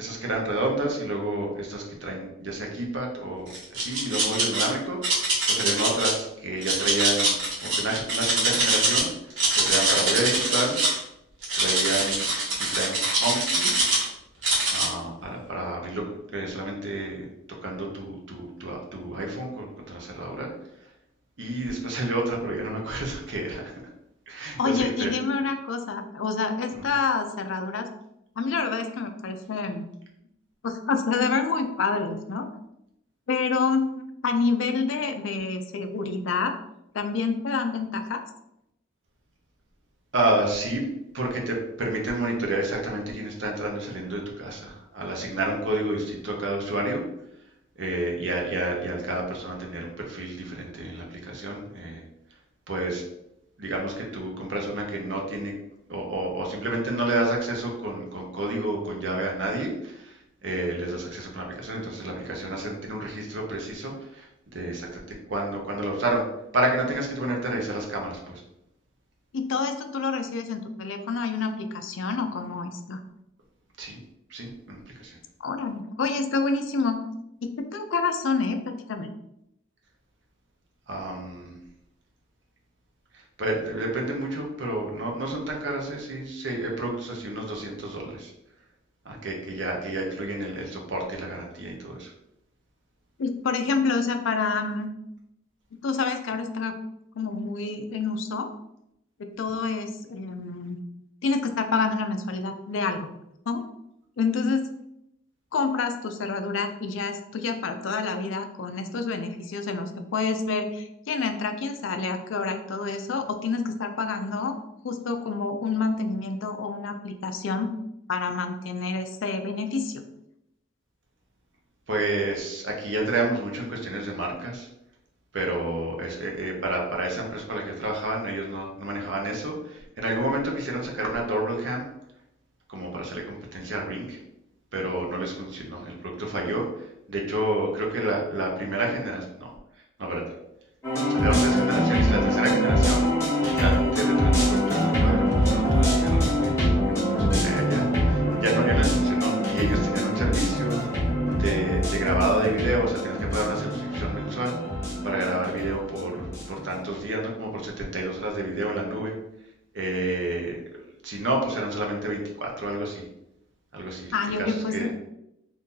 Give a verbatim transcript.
estas que eran redondas y luego estas que traen ya sea keypad o sí, los modelos dinámicos, o tenemos otras que ya traían una, una segunda generación que traían para huella digital, traían y traen home key uh, para, para abrirlo eh, solamente tocando tu, tu, tu, tu iPhone con, contra la cerradura. Y después salió otra, pero ya no me acuerdo qué era. Oye, y dime una cosa, o sea, estas cerraduras, a mí la verdad es que me parecen, pues, se ven muy padres, ¿no? Pero a nivel de, de seguridad, ¿también te dan ventajas? Uh, sí, porque te permiten monitorear exactamente quién está entrando y saliendo de tu casa. Al asignar un código distinto a cada usuario eh, y, a, y, a, y a cada persona tener un perfil diferente en la aplicación, eh, pues digamos que tú compras una que no tiene o, o, o simplemente no le das acceso con, con código o con llave a nadie, eh, les das acceso con la aplicación, entonces la aplicación hace, tiene un registro preciso de exactamente cuándo, cuándo la usaron, para que no tengas que ponerte a revisar las cámaras, pues. ¿Y todo esto tú lo recibes en tu teléfono? ¿Hay una aplicación o cómo está? Sí, sí, una aplicación. Órale. Oye, está buenísimo. ¿Y qué tan caras son, eh? Platícame. Um, pues, depende mucho, pero no, no son tan caras, ¿eh? Sí, sí, hay productos así, unos doscientos dólares, ah, que, que, ya, que ya incluyen el, el soporte y la garantía y todo eso. Por ejemplo, o sea, para... Tú sabes que ahora está como muy en uso, que todo es... Eh, tienes que estar pagando una mensualidad de algo, ¿no? Entonces, compras tu cerradura y ya es tuya para toda la vida con estos beneficios en los que puedes ver quién entra, quién sale, a qué hora y todo eso, o tienes que estar pagando justo como un mantenimiento o una aplicación para mantener ese beneficio. Pues aquí ya entramos mucho en cuestiones de marcas, pero es, eh, para, para esa empresa para la que trabajaban, ellos no, no manejaban eso. En algún momento quisieron sacar una Doorbell Cam como para hacerle competencia a Ring, pero no les funcionó, el producto falló. De hecho, creo que la, la primera generación, no, no, espérate, salieron tres generaciones y la tercera generación ya antes de tres ya no les funcionó y ellos tenían un servicio de, de grabado de video, o sea, tienes que pagar una suscripción mensual para grabar video por, por tantos días, ¿no? Como por setenta y dos horas de video en la nube. Eh, si no, pues eran solamente veinticuatro, algo así. Algo así. Ah, yo vi pues que...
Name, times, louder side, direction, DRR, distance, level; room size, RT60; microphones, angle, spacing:
voice 1, 0.0-10.8 11.5-12.3 12.7-13.8 14.7-16.1 16.3-17.3 17.6-20.5 21.4-23.7 24.3-25.1 26.7-26.9 40.1-40.8 41.1-47.0 47.8-52.0 52.7-53.0 53.6-55.6 55.9-65.0 65.3-66.3 66.5-68.4 73.8-74.0 74.3-75.2 80.9-81.6 83.1-88.3 89.0-92.1 121.9-124.7 125.3-131.9 132.7-134.2 134.7-139.5 140.0-140.3 141.1-151.0 151.3-154.6 155.0-159.1 159.7-160.6 161.0-163.0 163.7-164.9, right 1 dB, 70° right, 0 dB, 0.8 m, -30 dB
sound 1, 3.5-4.6 5.0-6.1 6.6-9.0 9.3-11.0 11.4-14.1 14.4-14.9, right 2 dB, 85° right, 1.4 m, -24 dB
voice 2, 24.6-27.9 28.4-29.9 30.6-32.5 33.3-33.9 34.2-36.6 36.9-38.2 69.3-73.0 75.4-77.0 77.4-79.1 93.2-94.9 95.8-96.8 97.1-98.5 99.2-100.8 101.2-103.1 103.5-103.6 104.2-104.7 105.5-117.7 118.1-120.0 164.1-164.9, left 4 dB, 80° left, 7 dB, 0.4 m, -28 dB
sound 2, 140.8-157.0, equal, 15° left, 0.7 m, -24 dB
2.7 x 2.7 x 3.7 m, 0.81 s
head